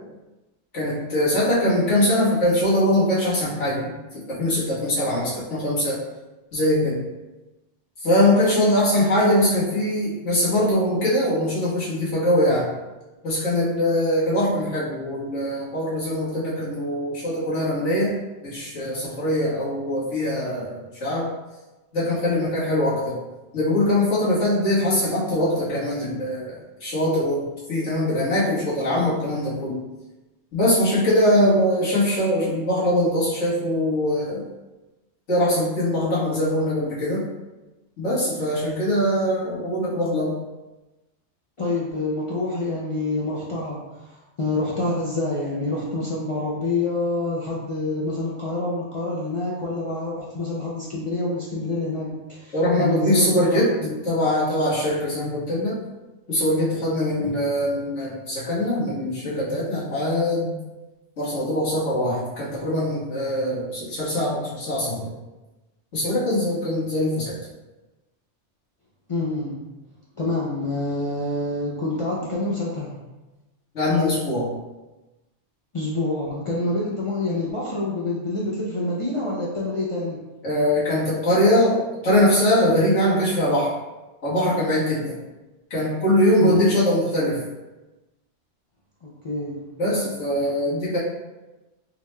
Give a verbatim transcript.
كانت ساعتها كان من كام سنة، فكانت الصعود برضه ما كانتش أحسن حاجة في ألفين وستة ألفين وسبعة مثلا ألفين وخمسة زي كده. فما كانش وضع أحسن حاجة، بس كان في بس برضه كده والمنشورة مش نضيفة جوي يعني. بس كان ال- البحر كان حلو، والبحر زي ما قلت لك إنه الشاطئ كلها رملية مش صخرية أو فيها شعاب. ده كان خلي المكان حلو أكتر. ده بيقول كمان الفترة اللي فاتت دي اتحسن أكتر وأكتر كمان ال- الشواطئ، وفي تمام بالأماكن والشواطئ العامة والكلام ده كله. بس عشان كده شايف شا- البحر الأبيض المتوسط شايفه ده أحسن بكتير من البحر الأحمر زي ما قلنا قبل كده. بس فعشان كده بقول لك البحر الأبيض. طيب مطروح يعني لما رحتها، آه، رحتها ازاي؟ يعني رحت مثلا بعربية لحد مثلا القاهرة، ومن القاهرة لهناك، ولا بقى رحت مثلا لحد اسكندرية ومن اسكندرية لهناك؟ رحنا يعني ازاي بأتوبيس سوبر رحتها؟ جيت تبع تبع الشركة زي ما قلت لك. السوبر جيت خدنا من من سكننا من الشركة بتاعتنا لحد مرسى مطروح سفر واحد، كان تقريبا آه، ستاشر ساعة اتناشر ساعة سفر. بس هناك كانت زي كانت ظريفة ساعتها. امم تمام. آه، كنت قعدت كام يوم ساعتها؟ قعدنا أسبوع. اسبوع. كان ما بين انت م- يعني البحر، وبالليل بتلف في المدينة، ولا بتعمل ايه تاني؟ آه، كانت القرية القرية نفسها غريب يعني ما كانش فيها بحر. البحر كان بعيد جدا. كان كل يوم بيوديك امم شاطئ مختلف. اوكي. بس فدي كانت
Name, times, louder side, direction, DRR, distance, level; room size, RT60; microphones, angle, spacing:
voice 1, 0.7-4.0 4.3-6.0 6.5-7.0 8.0-12.7 13.2-21.3 21.9-23.2 23.5-26.6 26.8-29.8 30.5-34.4 35.3-37.2 38.0-40.3 52.5-53.7 54.0-55.8 56.3-60.5 61.2-65.1 65.9-67.4 73.7-74.5 80.4-83.7 84.2-85.2 85.7-87.4 89.8-91.0, left 1 dB, 85° left, -9 dB, 1.6 m, -22 dB
voice 2, 41.6-43.8 44.1-53.9 69.1-69.6 70.2-72.9 75.7-80.2 86.4-86.6 89.0-89.6, left 2 dB, 60° left, -6 dB, 0.3 m, -27 dB
3.8 x 2.1 x 3.1 m, 1.1 s
omnidirectional pair, 1.2 m